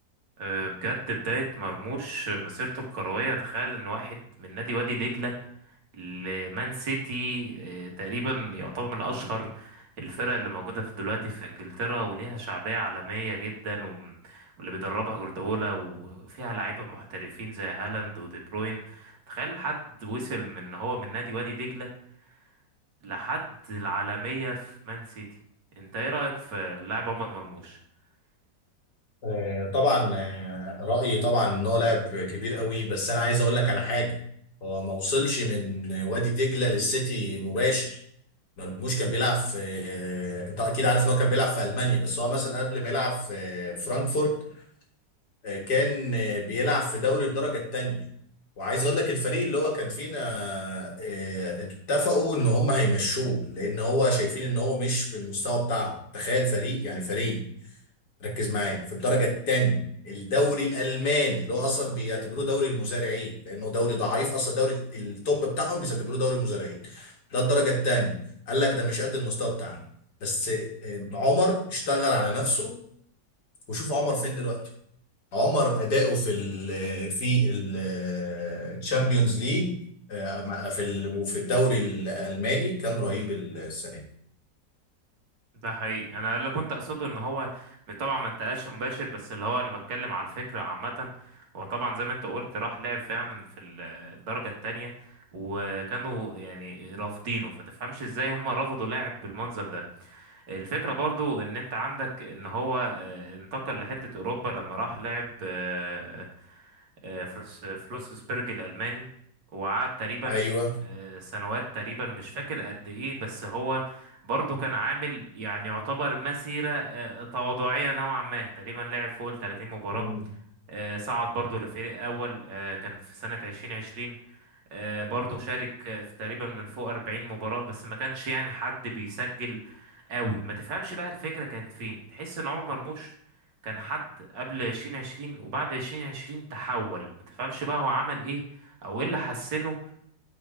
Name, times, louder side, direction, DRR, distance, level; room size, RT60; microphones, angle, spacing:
voice 1, 0.4-5.3 5.9-21.9 23.0-25.2 25.8-27.8 85.6-97.5 97.8-109.0 109.5-110.5 110.8-120.1 120.7-124.4 124.7-133.1 133.6-139.9, right 2 dB, 80° right, 0 dB, 2.1 m, -33 dB
voice 2, 29.2-34.1 34.6-38.0 38.6-44.3 45.4-48.0 48.6-57.4 58.2-59.8 60.0-68.2 68.5-69.8 70.2-72.8 73.7-74.6 75.3-79.7 80.1-84.0 110.2-110.7 119.9-120.2, equal, 65° left, -1 dB, 2.2 m, -27 dB
8.8 x 3.4 x 4.9 m, 0.67 s
omnidirectional pair, 1.9 m